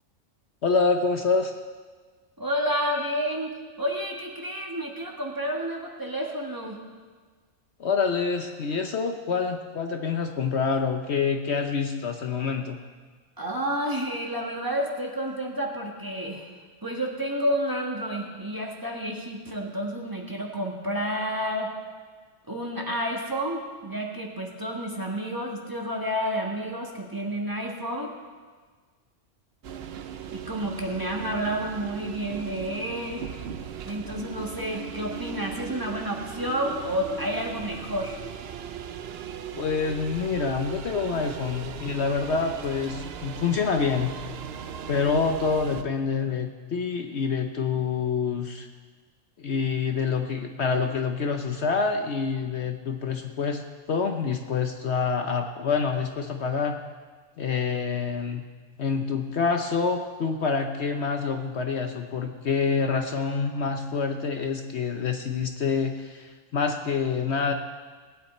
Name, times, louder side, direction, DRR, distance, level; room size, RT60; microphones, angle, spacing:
voice 1, 0.6-1.5 7.8-12.8 39.6-44.1 44.9-48.7 49.4-53.6 53.9-56.8 57.4-58.4 58.8-67.5, left 5 dB, 60° left, 5 dB, 1.0 m, -27 dB
voice 2, 2.4-6.8 13.4-16.5 16.8-21.7 22.5-28.1 29.9-30.0 30.3-33.3 33.8-38.2, equal, 15° right, -1 dB, 1.5 m, -30 dB
sound 1, 29.6-45.8, right 8 dB, 60° right, 0.8 m, -38 dB
19.0 x 9.3 x 4.3 m, 1.5 s
omnidirectional pair, 1.4 m